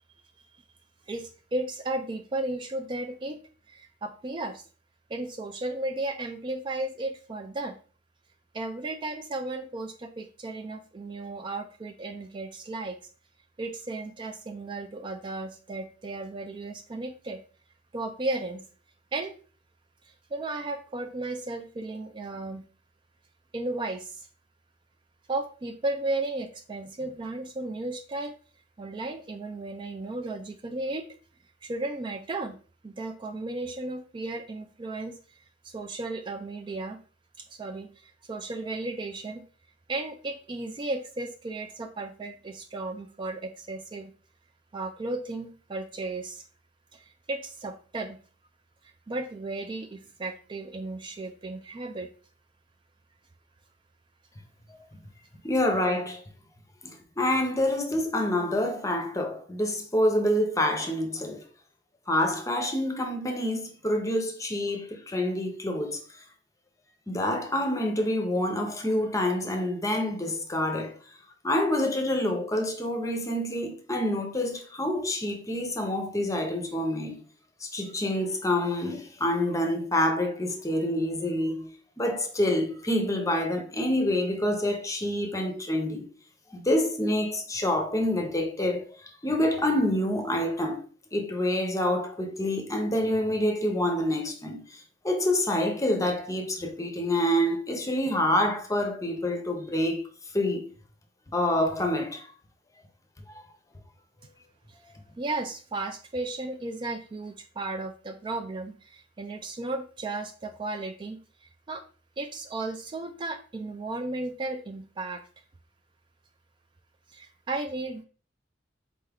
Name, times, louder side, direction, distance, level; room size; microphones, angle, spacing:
voice 1, 1.1-3.4 3.7-4.6 5.1-7.7 8.5-13.1 13.6-17.4 17.9-18.7 19.1-19.3 20.3-22.6 23.5-24.3 25.3-28.3 28.8-31.1 31.6-32.6 32.8-35.2 35.6-37.0 37.4-39.4 39.9-44.1 44.7-46.4 46.9-48.2 48.8-52.1 104.7-104.8 105.2-111.8 112.2-115.2 117.1-118.0, right 2 dB, 25° right, 0.3 m, -34 dB
voice 2, 55.4-56.2 57.2-61.4 62.1-66.0 67.1-71.0 71.4-77.2 77.6-81.7 82.0-86.1 86.5-90.8 91.1-100.0 100.3-100.6 101.3-102.3 103.3-103.4, left 1 dB, 15° left, 0.7 m, -27 dB
4.3 x 3.4 x 3.5 m
head